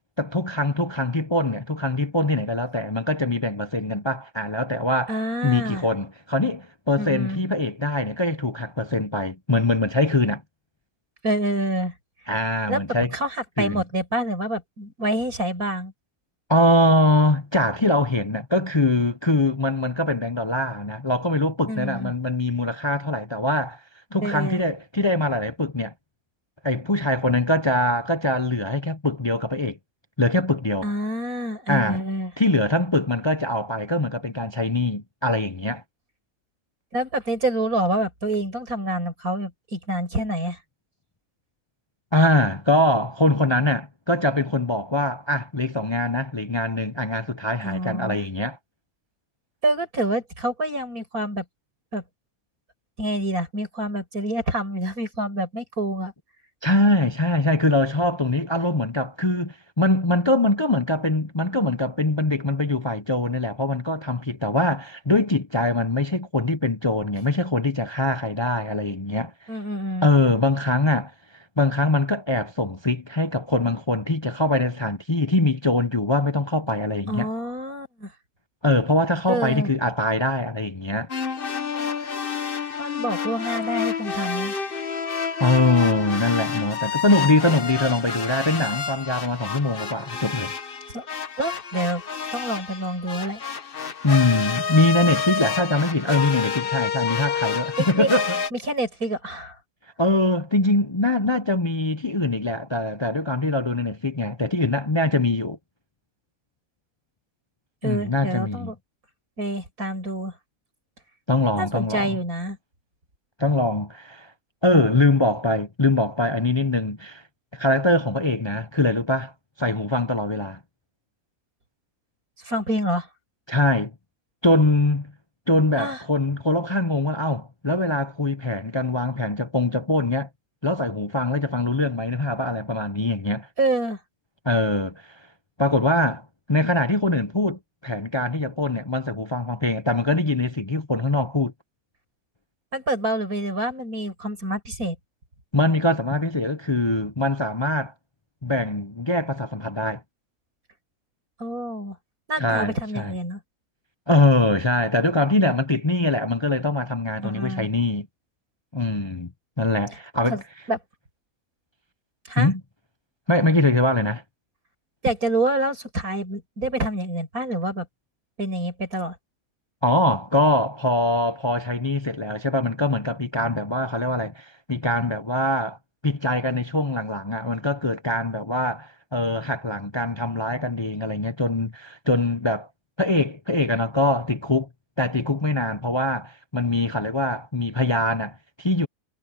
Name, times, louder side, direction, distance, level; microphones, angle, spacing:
voice 1, 0.2-5.2 5.4-10.4 12.3-13.1 13.6-13.8 16.5-23.8 24.1-25.9 26.6-29.8 30.2-30.9 31.7-32.0 32.4-35.8 42.1-48.6 56.6-69.3 70.0-71.1 71.6-77.3 78.6-81.1 85.4-90.5 94.0-98.4 100.0-105.6 107.8-108.7 111.3-112.2 113.4-114.3 114.6-117.2 117.5-119.3 119.6-120.6 123.5-123.9 124.4-125.1 125.5-130.3 130.6-133.5 134.4-135.0 135.6-141.5 145.5-147.9 148.4-150.0 152.4-153.1 154.1-158.1 158.7-159.3 159.6-160.4 162.4-162.6 163.3-164.2 169.8-175.8 176.0-182.7 183.0-184.7 185.0-188.9, left 2 dB, 25° left, 0.7 m, -23 dB
voice 2, 5.1-5.9 7.0-7.4 11.2-11.9 12.7-12.8 13.1-15.9 21.7-22.1 24.2-24.6 30.8-32.3 36.9-40.6 47.6-48.2 49.6-51.4 51.9-52.0 53.0-56.1 69.5-70.1 77.1-78.1 79.3-79.7 82.8-84.6 90.9-91.1 91.4-92.0 92.3-93.4 97.8-98.1 98.5-99.6 107.8-108.8 109.4-110.3 111.6-112.6 122.4-123.1 125.8-126.0 133.6-134.0 142.7-145.0 151.4-152.0 152.3-153.4 157.2-157.7 160.3-160.4 160.7-160.8 162.3-162.5 165.0-167.9 168.4-169.2, right 1 dB, 80° right, 7.6 m, -27 dB
sound 1, 81.1-98.5, left 6 dB, 40° left, 1.2 m, -29 dB
omnidirectional pair, 1.5 m